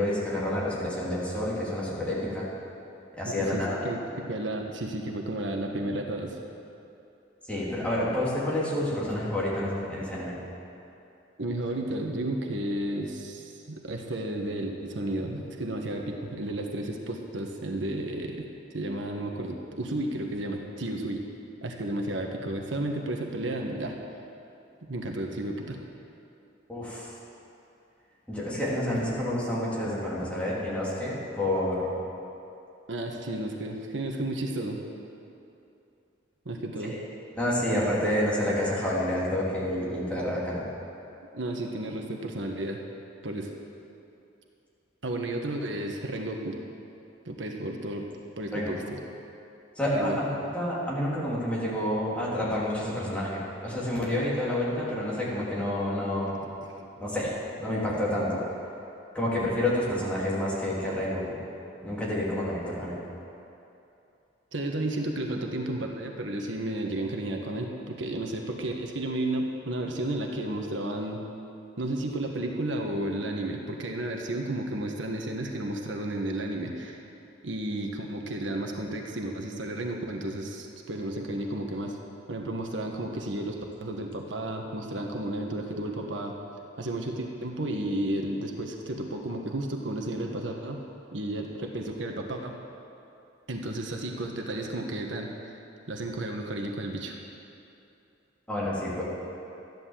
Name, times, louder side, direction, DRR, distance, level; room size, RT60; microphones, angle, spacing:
voice 1, 0.0-2.5 3.2-3.8 7.5-10.4 26.7-27.1 28.3-31.9 36.9-37.0 37.3-40.6 48.5-48.7 49.8-50.3 50.5-56.4 57.0-57.3 57.6-58.4 59.1-61.4 61.8-63.0 98.5-99.0, left 1 dB, 5° left, -7 dB, 3.6 m, -29 dB
voice 2, 3.4-6.4 11.4-18.5 18.7-21.2 21.6-24.0 24.8-25.8 32.9-34.8 36.4-37.0 41.3-42.8 43.2-43.5 45.0-46.6 47.2-48.1 48.4-49.0 49.9-50.2 56.8-56.9 64.5-71.2 71.8-77.0 77.4-82.0 82.3-86.4 86.8-90.8 91.1-92.6 93.5-95.6 95.9-97.1, right 1 dB, 75° right, 2 dB, 1.4 m, -32 dB
13.5 x 11.0 x 7.5 m, 2.8 s
head